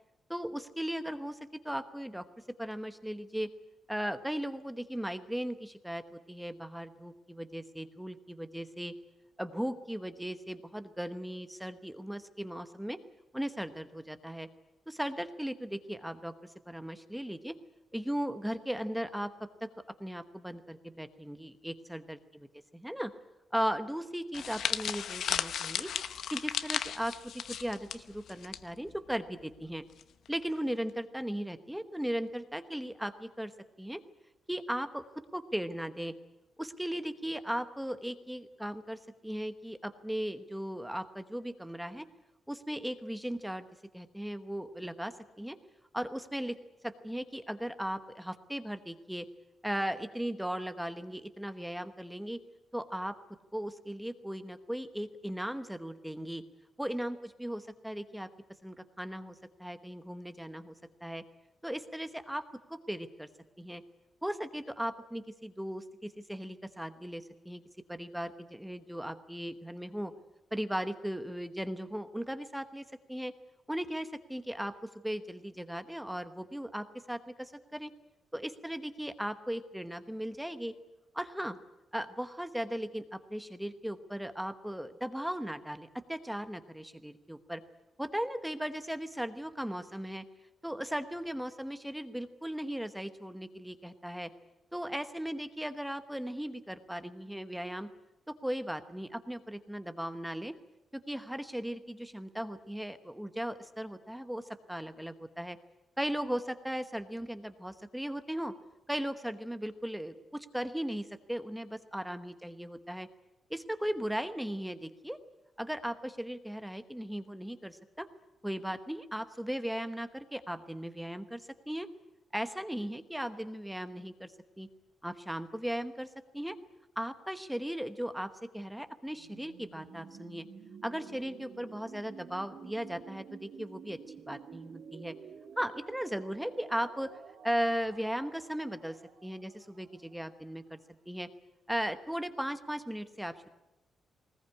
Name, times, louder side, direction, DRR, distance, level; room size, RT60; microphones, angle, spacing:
voice 1, 0.3-1.4 1.6-2.2 2.6-3.5 3.9-8.9 9.4-13.0 13.3-14.5 14.9-16.3 16.7-17.5 17.9-19.3 19.6-19.7 20.0-22.5 22.7-23.1 23.5-25.9 26.3-29.8 30.3-33.5 33.8-34.0 34.5-35.0 35.3-36.1 36.6-42.1 42.5-43.7 43.9-45.6 45.9-46.6 46.8-49.3 49.6-52.4 52.7-53.2 53.5-56.4 56.8-58.3 58.6-60.7 61.0-61.2 61.6-62.4 62.7-63.3 63.6-63.8 64.2-67.6 67.9-70.1 70.5-73.3 73.7-74.7 75.0-77.9 78.3-80.7 81.1-81.6 81.9-87.6 88.0-90.2 90.6-94.3 94.7-97.9 98.3-100.5 100.9-104.4 104.7-105.6 106.0-108.5 108.9-113.1 113.5-115.2 115.6-118.1 118.4-121.9 122.3-124.3 124.6-124.7 125.0-126.1 126.3-126.6 127.0-130.4 130.8-134.0 134.3-135.1 135.6-137.1 137.4-139.0 139.2-140.8 141.1-141.3 141.7-143.5, equal, 5° right, 10 dB, 1.0 m, -37 dB
sound 1, 24.3-28.6 28.9-29.1 30.0-30.3, left 8 dB, 65° left, 0.9 m, -35 dB
sound 2, 129.0-140.8, right 7 dB, 65° right, 1.8 m, -51 dB
20.5 x 20.0 x 9.7 m, 0.95 s
wide cardioid pair, 155°, 0 cm